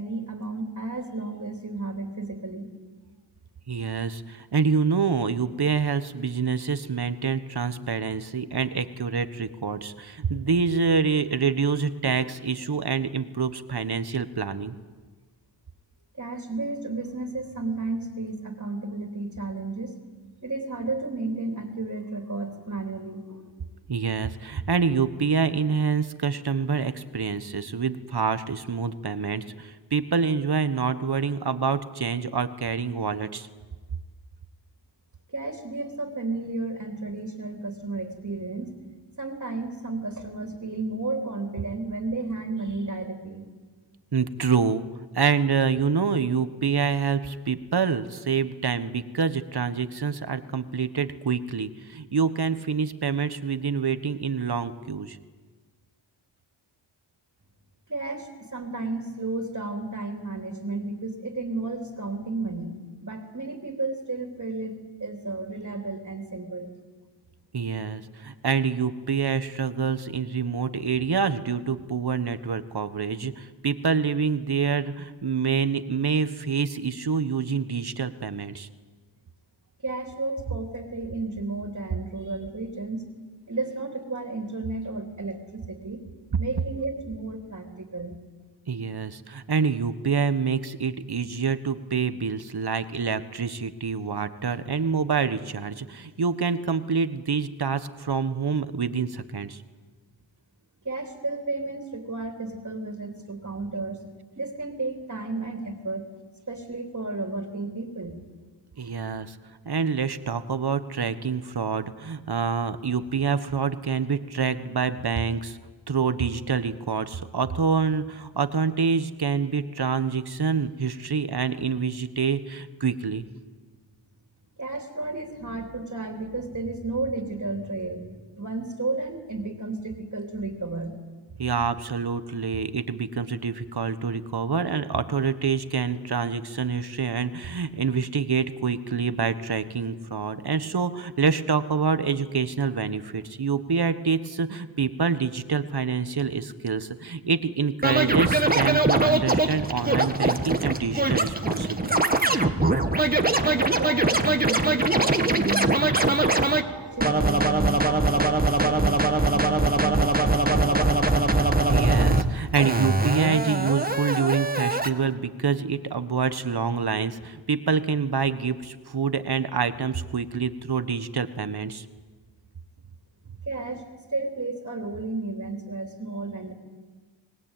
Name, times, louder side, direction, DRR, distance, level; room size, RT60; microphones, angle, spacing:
voice 1, 0.0-2.7 16.1-20.0 20.4-23.4 35.3-38.7 39.2-43.5 57.9-66.8 79.8-83.1 83.5-86.0 86.4-88.2 100.8-104.0 104.4-106.1 106.5-108.2 108.8-109.1 124.6-128.1 128.4-131.0 153.4-160.9 173.4-176.5, right 3 dB, 35° right, 4 dB, 3.5 m, -32 dB
voice 2, 3.7-14.7 23.9-33.5 44.1-44.8 45.1-55.2 67.5-78.7 88.7-99.6 108.8-109.4 109.6-115.6 115.9-123.3 131.4-152.2 156.7-157.0 161.4-171.8, right 5 dB, 55° right, 11 dB, 1.5 m, -26 dB
Scratching (performance technique), 147.8-156.6 157.0-162.2 162.5-164.9, right 2 dB, 20° right, 1.7 m, -22 dB
25.5 x 19.5 x 9.2 m, 1.4 s
cardioid pair, 55°, 46 cm